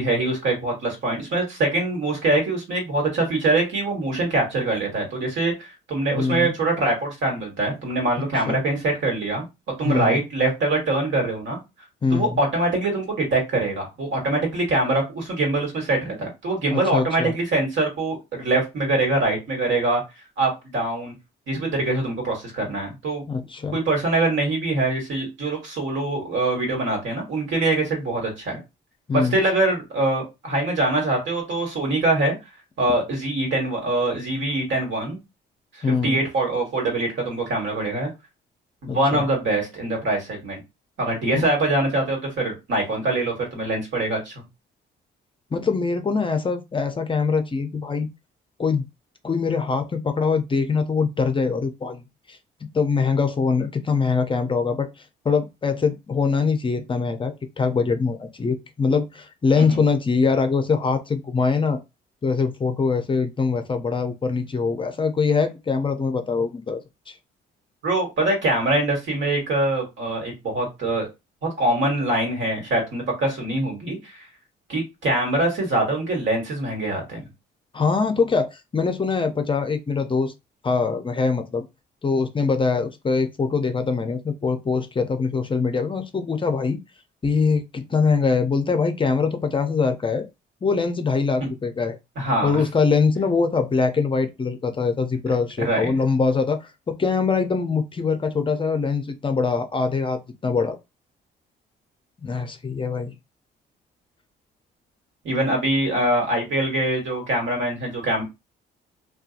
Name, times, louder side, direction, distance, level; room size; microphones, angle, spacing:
voice 1, 0.0-9.5 9.8-11.6 12.1-20.0 20.4-21.1 21.5-23.2 23.7-28.6 29.1-32.4 32.8-35.2 35.8-38.1 38.8-40.6 41.0-44.3 59.6-59.8 67.8-71.1 71.4-74.3 74.7-77.3 92.2-92.6 95.6-95.9 105.2-108.2, right 2 dB, 70° right, 1.4 m, -23 dB
voice 2, 6.2-6.5 8.5-8.6 9.8-10.2 12.0-12.4 16.7-17.3 23.3-23.8 29.1-29.4 35.8-36.2 38.9-39.2 41.3-41.4 45.5-48.1 48.6-48.9 49.2-52.4 52.7-61.8 62.2-66.8 67.1-67.2 77.7-80.3 80.6-81.6 82.0-86.8 87.2-90.3 90.6-92.0 92.4-100.8 102.2-103.1, left 4 dB, 25° left, 0.4 m, -23 dB
2.6 x 2.3 x 2.4 m
cardioid pair, 90°, 20 cm